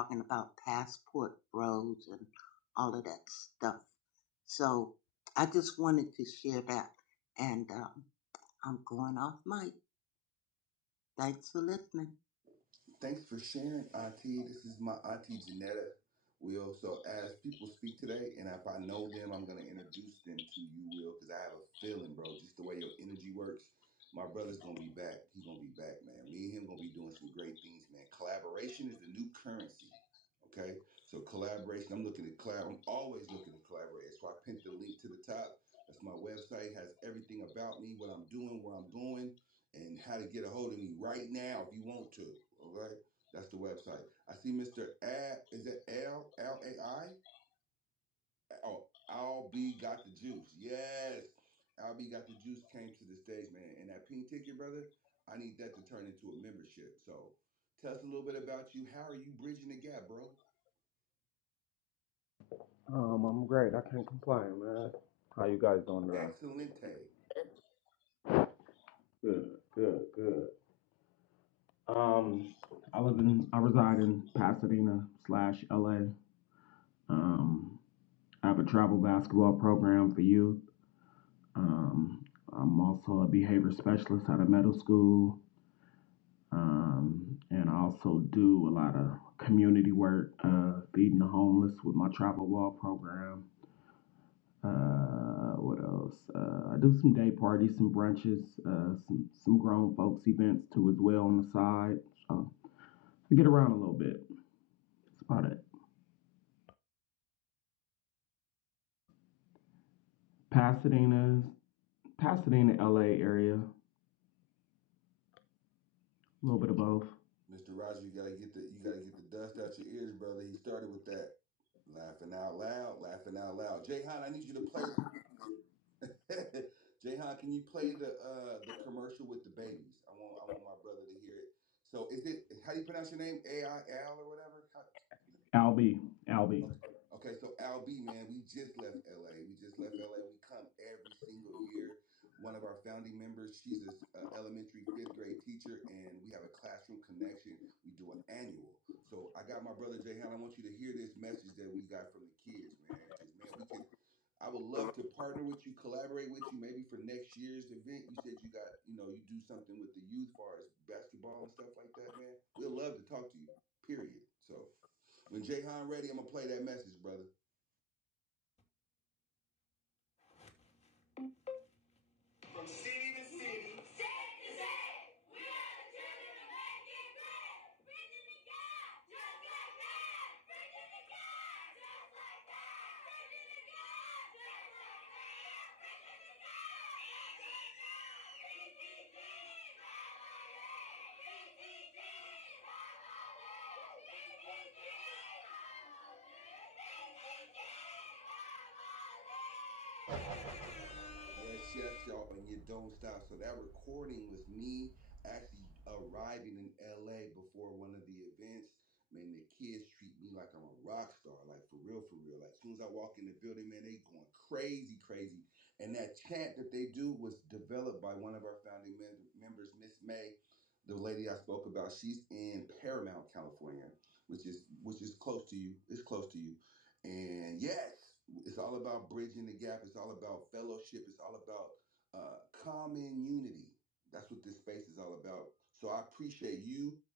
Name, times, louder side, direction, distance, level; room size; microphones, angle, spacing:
voice 1, 0.0-2.5 2.8-3.8 4.5-4.9 5.4-6.9 7.4-7.9 8.6-9.7 11.2-12.1 20.5-20.6 20.9-21.0, left 17 dB, 70° left, 0.8 m, -37 dB
voice 2, 12.9-15.9 16.4-23.7 24.1-29.9 30.4-35.5 35.9-39.3 39.7-43.0 43.3-47.1 48.5-48.8 49.1-54.9 55.3-57.3 57.8-60.3 66.1-67.1 117.5-121.3 121.9-125.0 126.0-131.5 131.8-134.8 137.1-147.6 147.8-148.8 149.1-153.8 154.4-163.5 163.8-164.7 165.0-167.3 201.4-208.7 209.1-220.6 220.9-231.7 232.1-233.7 234.1-235.5 235.7-236.9, right 4 dB, 30° right, 3.2 m, -47 dB
voice 3, 62.9-64.9 65.3-66.3 67.4-67.5 68.2-68.5 69.2-70.6 71.9-76.2 76.7-76.8 77.1-77.8 78.4-80.6 81.5-85.4 86.5-93.5 94.6-102.0 102.3-102.5 102.8-102.9 103.3-104.4 105.3-105.6 110.5-111.6 112.2-113.7 116.4-117.2 118.8-118.9 124.8-124.9 125.4-125.6 127.8-127.9 128.7-128.8 130.5-130.6 135.5-136.9 139.8-140.1 141.5-141.9 143.7-143.8 144.2-144.3 144.9-145.0 145.3-145.4 147.2-147.4 148.1-148.2 152.9-153.0 153.4-153.8 154.8-154.9 156.4-156.5, left 22 dB, 55° left, 0.4 m, -31 dB
voice 4, 170.2-172.0 172.3-202.1, left 4 dB, 20° left, 3.0 m, -48 dB
sound 1, 200.1-206.2, right 5 dB, 70° right, 2.7 m, -52 dB
12.5 x 6.1 x 3.1 m
hypercardioid pair, 75°, 29 cm